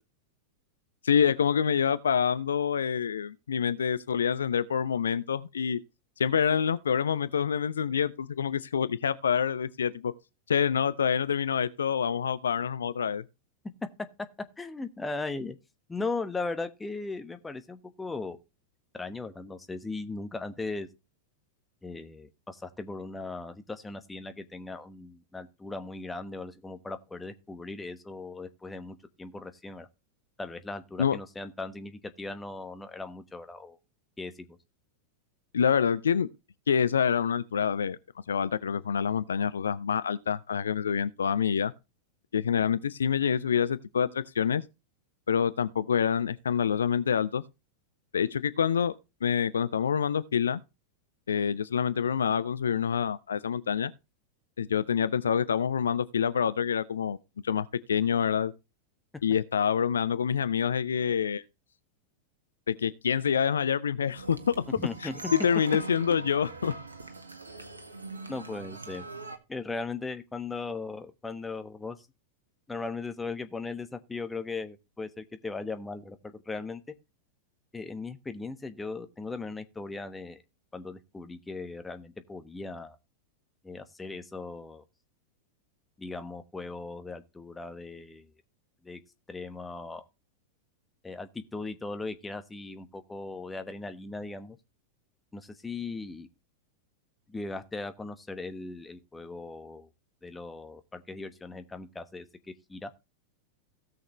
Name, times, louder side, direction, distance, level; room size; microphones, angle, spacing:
voice 1, 1.0-5.8 6.2-10.1 10.5-13.2 31.0-31.2 35.5-36.3 36.7-38.0 38.3-41.7 42.3-44.6 45.3-47.4 48.1-48.9 49.2-50.6 51.3-53.9 54.6-57.2 57.4-58.5 59.2-61.4 62.7-64.5 65.0-66.7, left 7 dB, 70° left, 0.5 m, -27 dB
voice 2, 13.8-15.6 15.9-18.4 18.9-20.9 21.8-29.9 30.4-33.8 34.2-34.6 64.8-65.3 66.1-66.2 68.3-69.1 69.5-72.1 72.7-76.8 77.7-80.4 80.7-83.0 83.6-84.8 86.0-88.3 88.8-89.0 89.3-90.0 91.0-94.6 95.3-96.3 97.3-99.9 100.2-102.2 102.7-102.9, left 3 dB, 10° left, 1.1 m, -38 dB
sound 1, 64.2-69.4, right 2 dB, 75° right, 1.3 m, -41 dB
17.0 x 6.5 x 3.1 m
figure-of-eight pair, 90°, 0 cm